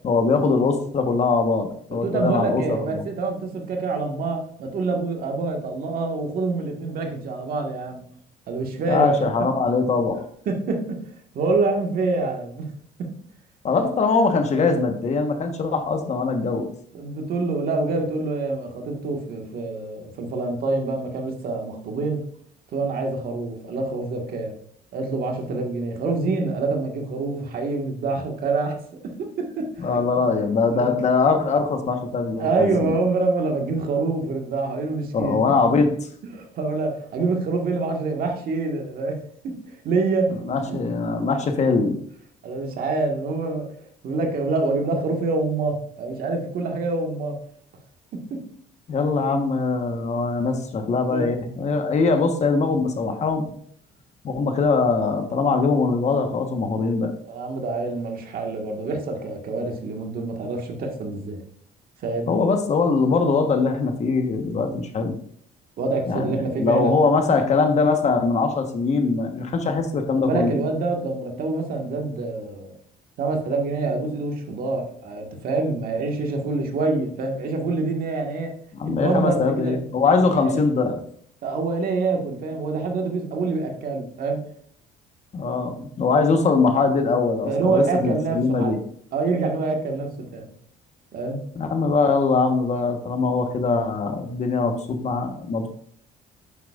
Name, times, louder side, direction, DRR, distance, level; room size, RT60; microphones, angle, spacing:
voice 1, 0.0-3.0 8.9-10.2 13.6-16.7 29.8-32.9 35.1-35.9 40.3-42.0 48.9-53.5 54.2-57.1 62.3-65.2 66.1-70.5 78.7-81.0 85.3-88.8 91.5-95.7, left 4 dB, 45° left, 5 dB, 1.2 m, -22 dB
voice 2, 1.9-8.0 8.5-9.5 10.4-11.0 11.3-12.7 13.0-13.1 13.7-13.8 16.9-22.2 22.7-24.5 24.9-28.8 29.0-29.7 30.7-31.0 32.4-35.4 36.3-39.2 39.7-40.4 40.7-40.8 42.4-43.8 44.0-47.3 48.1-48.2 51.1-51.3 57.3-61.4 62.0-62.3 65.8-67.0 70.2-72.7 73.2-78.5 78.8-79.7 80.3-80.5 81.4-84.4 87.4-88.7 89.1-90.5 91.1-91.4, right 3 dB, 60° right, 2 dB, 1.6 m, -26 dB
9.1 x 7.1 x 2.5 m, 0.62 s
cardioid pair, 110°, 17 cm